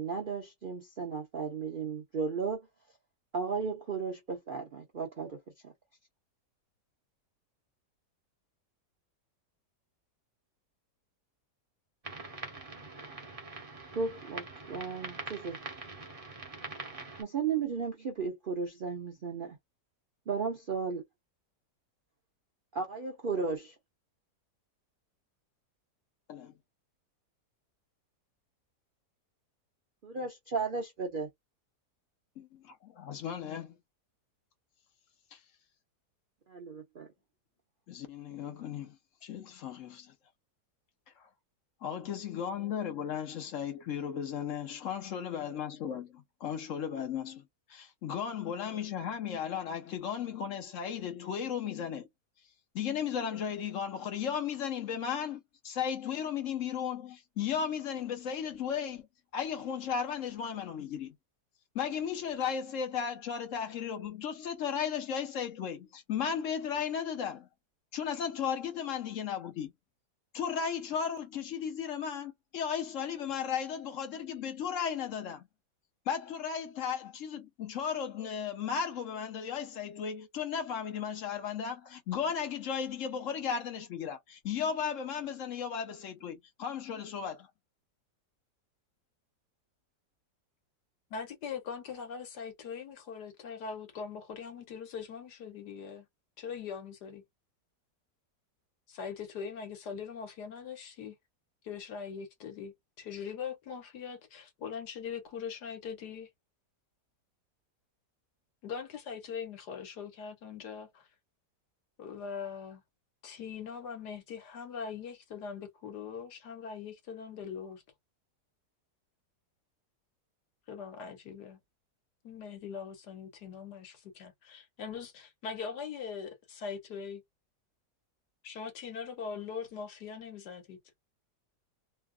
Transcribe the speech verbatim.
نداشتیم. سه نفر میریم جلو. آقای کوروش بفرمایید با تعارف چالش. خب چیزه مثلا نمیدونم کی به این کوروش زنگ میزنه. برام سوال. آقای کوروش کوروش چالش بده. از منه؟ بله بفرمایید. بذارین نگاه کنیم چه اتفاقی افتاده. آقا کسی گان داره بلندش سعید تویی رو بزنه؟ خانم شعله بعد من صحبت کن. خانم شعله بعد من صحبت. گان بلند میشه همین الان اکتگان میکنه سعید تویی رو میزنه. دیگه نمیذارم جای دیگه گان بخوره. یا میزنین به من سعید تویی رو میدین بیرون یا میزنین به سعید تویی. اگه خون شهروند اجماع منو میگیرید. مگه میشه رأی سه تا چهار تأخیری رو تو سه تا رأی داشتی آی سعید تویی، من بهت رأی ندادم چون اصلا تارگت من دیگه نبودی. تو رأی چهار رو کشیدی زیر من. این آی سالی به من رأی داد به خاطر که به تو رأی ندادم. بعد تو رأی ت... چیز چهار رو مرگو به من دادی آی سعید تویی. تو نفهمیدی من شهروندم. گان اگه جای دیگه بخوره گردنش میگیرم. یا باید به من بزنه یا باید به سعید تویی. خانم شعله صحبت کن. نه دیگه گان که فقط به سعید تویی میخوره. تو قرار بود گان بخوری همون دیروز اجماع میشدی دیگه. چرا یا میذاری؟ سعید تویی مگه سالی رو مافیا نداشتی که بهش رأی یک دادی؟ چجوری با مافیات بلند شدی به کوروش رأی دادی؟ گان که سعید تویی میخوره. شو کرد اونجا و تینا و مهدی هم رأی یک دادن به کوروش هم رأی یک دادن به لرد. خیلی عجیبه. مهدی لاوستانی و تینا مشکوکن. امروز مگه آقای سعید تویی شما تینا رو با لرد مافیا نمیزدید؟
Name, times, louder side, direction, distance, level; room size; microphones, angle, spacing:
voice 1, 0.0-2.7 3.3-5.4 5.6-5.7 13.9-15.6 17.2-19.6 20.3-21.0 22.7-23.7 30.0-31.3 36.5-37.1, right 5 dB, 55° right, 0.5 m, -35 dB
sound 1, 12.0-17.2, right 3 dB, 30° right, 0.8 m, -44 dB
voice 2, 32.4-33.8 35.3-35.4 37.9-39.0 39.2-40.1 41.2-41.3 41.8-47.4 47.7-52.1 52.7-59.1 59.3-61.1 61.7-67.5 67.9-69.7 70.3-75.5 76.1-87.5, left 7 dB, 60° left, 0.9 m, -35 dB
voice 3, 91.1-96.1 96.4-97.2 98.9-101.2 101.6-106.3 108.6-111.1 112.0-112.8 113.2-117.8 120.7-121.6 122.2-127.2 128.4-130.8, left 6 dB, 75° left, 1.6 m, -41 dB
3.3 x 2.3 x 2.4 m
omnidirectional pair, 1.8 m